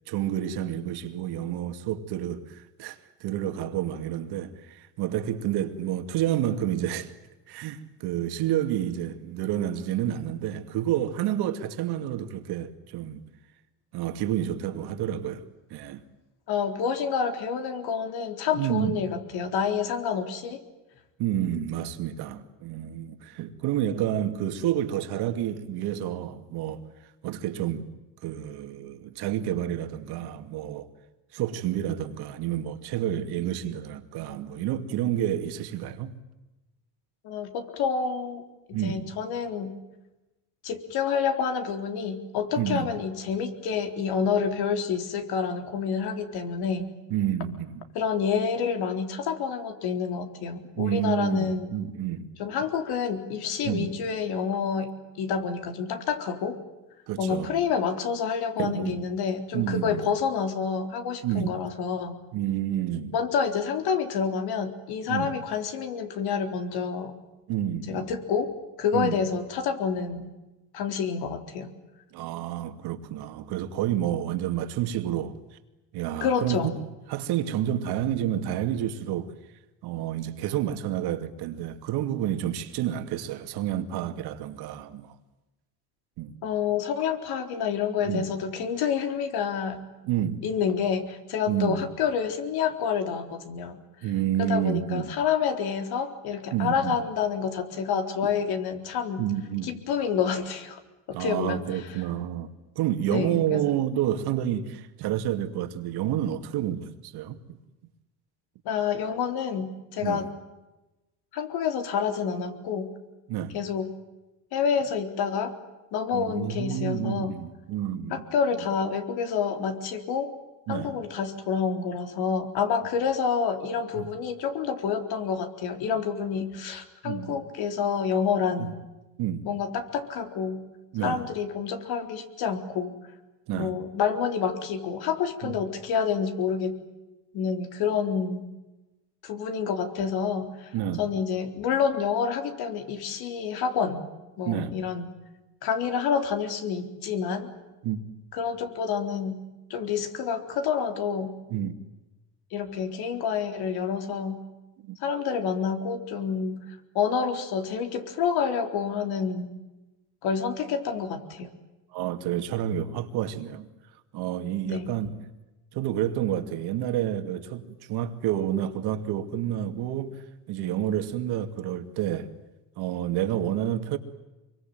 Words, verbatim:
좋은 글이 참 읽으시고 영어 수업 들으, 들으러 가고 막 이런데 뭐 딱히 근데 뭐 투자한 만큼 이제 그 실력이 이제 늘어나지는 않는데 그거 하는 거 자체만으로도 그렇게 좀 어, 기분이 좋다고 하더라고요. 예. 어, 무엇인가를 배우는 거는 참 좋은 일 음, 같아요. 나이에 상관없이. 음, 맞습니다. 음, 그러면 약간 그 수업을 더 잘하기 위해서 뭐 어떻게 좀 그 자기 개발이라든가 뭐 수업 준비라든가 아니면 뭐 책을 읽으신다든가 뭐 이런 이런 게 있으신가요? 어, 보통 이제 음, 저는 집중하려고 하는 부분이 어떻게 하면 음, 이 재밌게 이 언어를 배울 수 있을까라는 고민을 하기 때문에 음, 음, 그런 예를 많이 찾아보는 것도 있는 것 같아요. 음, 우리나라는 음, 좀 음, 한국은 입시 음. 위주의 영어이다 보니까 좀 딱딱하고 뭔가 그렇죠. 프레임에 맞춰서 하려고 하는 게 있는데 좀 그거에 음, 벗어나서 하고 싶은 음, 거라서 음, 먼저 이제 상담이 들어가면 이 사람이 음, 관심 있는 분야를 먼저 제가 음, 듣고 그거에 음. 대해서 찾아보는 방식인 것 같아요. 아, 그렇구나. 그래서 거의 뭐 완전 맞춤식으로. 야, 그럼 학, 그렇죠. 학생이 점점 다양해지면 다양해질수록 어, 이제 계속 맞춰 나가야 될 텐데 그런 부분이 좀 쉽지는 않겠어요. 성향 파악이라든가 뭐. 음, 어, 성향 파악이나 이런 거에 음, 대해서도 굉장히 흥미가 음, 있는 게 제가 또 음, 학교를 심리학과를 나왔거든요. 그러다 보니까 음, 사람에 대해서 이렇게 음, 음, 알아간다는 것 자체가 저에게는 참 음, 음. 기쁨인 것 같아요. 어떻게 아, 보면. 그렇구나. 그럼 네, 그래서 영어도 상당히 잘하셔야 될 것 같은데, 영어는 어떻게 공부하셨어요? 나 영어는 네. 제가 한국에서 잘하진 않았고 네. 계속 해외에서 있다가 넘어온 음, 케이스여서 음, 음, 학교를 다 외국에서 마치고 네. 한국으로 다시 돌아온 거라서 아마 그래서 이런 부분이 조금 더 보였던 것 같아요. 이런 부분이 음, 한국에서 영어란 음, 음, 뭔가 딱딱하고 네. 사람들이 범접하기 쉽지 않고 네. 뭐 말문이 막히고 하고 싶은데 음, 어떻게 해야 되는지 모르겠는 그런 부분인 것 같아서 네. 저는 이제 물론 영어를 하기 때문에 입시 학원 뭐 네. 이런 강의를 하러 다닐 수는 있지만 음, 그런 쪽보다는 좀 리스크가 크더라도 음, 이렇게 개인 과외를 열어서 사람들을 만나고 좀 언어로서 재밌게 풀어가려고 하는 걸 선택했던 것 같아요. 어, 되게 철학이 확고하시네요. 어, 이 네. 약간 저도 그랬던 것 같아요. 옛날에 그 초, 중학교나 고등학교 끝나고 이제 영어를 쓴다 그럴 때, 어, 내가 원하는 표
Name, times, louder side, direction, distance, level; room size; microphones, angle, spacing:
voice 1, 0.1-7.1 7.5-13.2 13.9-15.4 15.7-16.0 18.5-19.0 21.2-26.8 27.2-27.9 28.2-30.9 31.3-36.2 38.7-39.0 42.6-42.9 47.1-47.8 50.8-52.3 53.6-53.9 57.1-57.5 58.6-59.0 59.5-60.0 61.2-61.5 62.3-63.1 65.1-65.3 67.5-68.1 68.9-69.2 72.1-75.4 75.9-79.3 79.8-85.2 86.2-86.4 88.1-88.3 90.0-90.4 91.5-91.9 94.0-95.1 96.5-97.0 99.2-99.8 101.1-102.5 102.8-107.6 110.0-110.2 113.3-113.6 116.1-118.2 120.7-121.0 123.9-124.1 127.0-127.4 128.6-128.7 129.2-129.4 130.9-131.2 133.5-133.7 135.4-135.6 140.7-141.0 144.5-144.7 147.8-148.1 151.5-151.7 154.8-155.0 161.9-163.7 164.1-165.2 165.7-172.3 172.8-174.0, right 11 dB, 70° right, 2.6 m, -29 dB
voice 2, 16.5-20.6 37.2-38.4 38.8-39.8 40.6-46.9 48.0-51.7 52.4-54.9 55.2-56.6 57.2-62.2 63.1-67.1 67.9-68.5 68.8-70.3 70.7-71.7 76.2-76.7 86.4-89.8 90.4-93.8 94.4-99.2 99.6-100.8 101.1-101.6 103.1-103.6 108.7-110.3 111.3-112.9 113.5-113.9 114.5-115.6 115.9-117.3 118.1-120.3 120.7-128.7 129.4-130.6 131.0-132.9 133.5-136.8 137.3-138.5 139.2-140.7 141.0-144.1 144.4-145.1 145.6-147.5 148.3-149.4 149.7-151.4 152.5-154.4 155.0-156.6 156.9-159.6 160.2-161.5 164.7-164.9, left 6 dB, 65° left, 3.9 m, -28 dB
26.0 x 23.5 x 9.3 m
cardioid pair, 110°, 40 cm